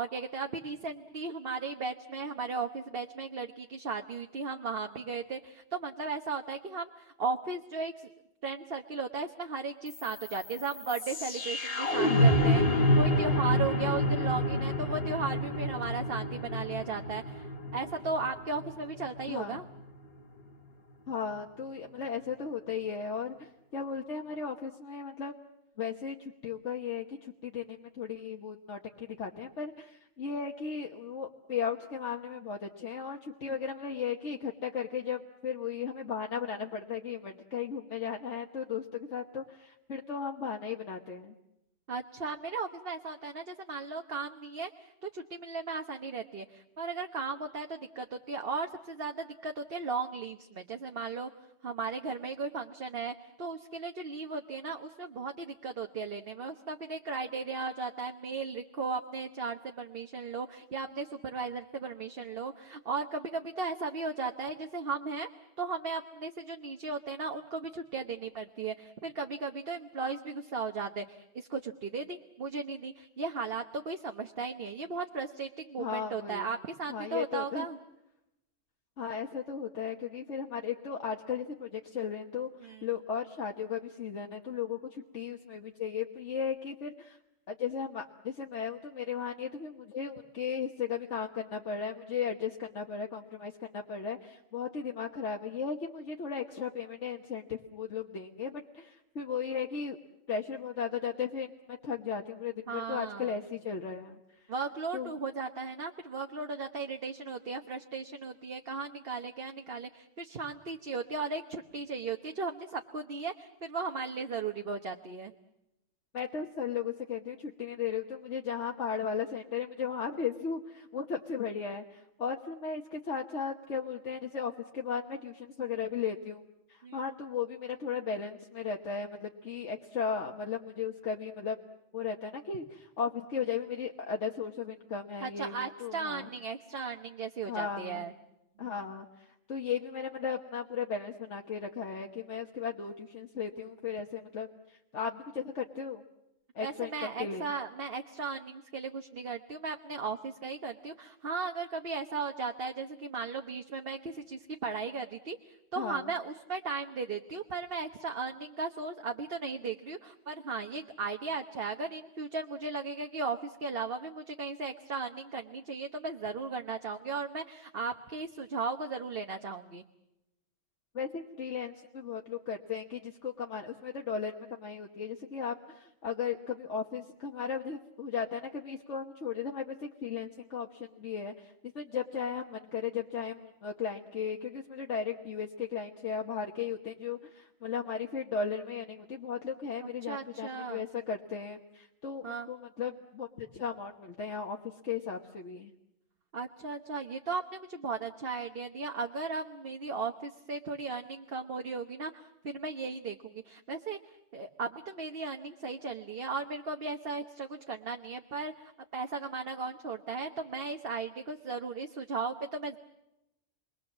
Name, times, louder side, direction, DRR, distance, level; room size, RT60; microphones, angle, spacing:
voice 1, 0.0-7.9 8.4-19.6 41.9-44.7 45.0-51.3 51.6-65.3 65.6-77.8 82.6-82.8 102.7-103.3 104.5-115.3 126.8-127.0 135.2-138.1 138.6-138.7 146.6-169.8 189.8-190.8 192.2-192.5 196.3-204.0 204.3-212.8, right 4 dB, 55° right, 4 dB, 1.3 m, -36 dB
sound 1, 9.9-19.9, left 1 dB, 55° left, 1.7 m, -28 dB
voice 2, 19.3-19.6 21.1-25.3 25.8-41.4 75.8-76.5 76.9-77.7 79.0-87.2 87.5-100.0 100.3-104.2 104.9-105.1 116.1-131.6 131.9-136.3 137.5-138.1 138.6-146.0 146.6-147.5 155.8-156.1 171.0-195.7, left 6 dB, 85° left, 1 dB, 1.6 m, -36 dB
30.0 x 22.0 x 7.4 m, 0.88 s
omnidirectional pair, 1.2 m